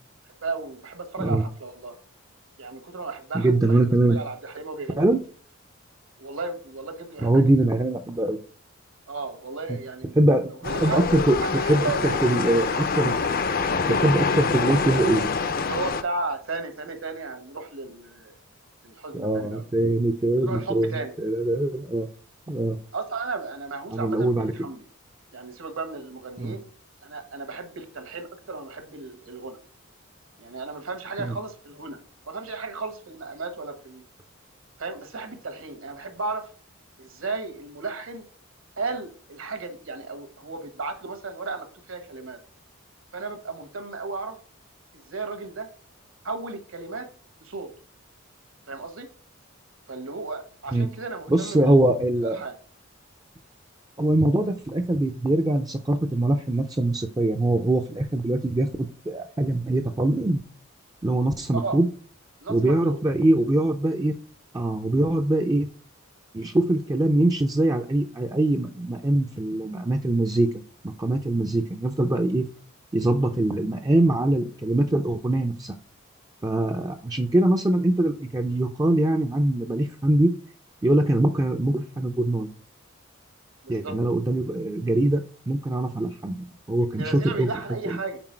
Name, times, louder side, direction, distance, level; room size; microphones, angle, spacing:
voice 1, 0.4-2.0 2.6-5.0 6.2-7.4 9.1-10.2 10.6-11.0 11.4-12.2 15.5-18.3 18.8-19.7 20.4-21.1 22.9-24.8 25.3-26.6 27.0-29.6 30.4-32.0 32.3-34.0 34.8-36.5 37.0-38.2 38.8-42.4 43.1-44.4 44.9-45.7 46.2-47.1 47.4-47.7 48.7-49.1 49.9-51.8 52.2-52.5 61.5-61.8 62.4-63.0 83.6-83.9 86.9-88.2, right 3 dB, 70° right, 1.4 m, -34 dB
voice 2, 3.3-4.2 5.0-5.2 7.2-8.4 10.2-10.5 10.8-13.2 13.9-15.3 19.1-20.9 21.2-22.1 22.5-22.8 23.9-24.5 26.4-26.6 31.2-31.3 50.7-50.9 51.3-52.4 54.0-60.4 61.0-61.9 62.5-64.1 64.5-65.7 66.3-70.5 70.8-72.4 72.9-75.7 76.4-80.3 80.8-82.5 83.7-87.5 87.9-88.0, right 1 dB, 15° right, 0.4 m, -23 dB
bolivar waves and stan, 10.6-16.0, left 4 dB, 40° left, 0.5 m, -25 dB
6.0 x 4.5 x 4.4 m
head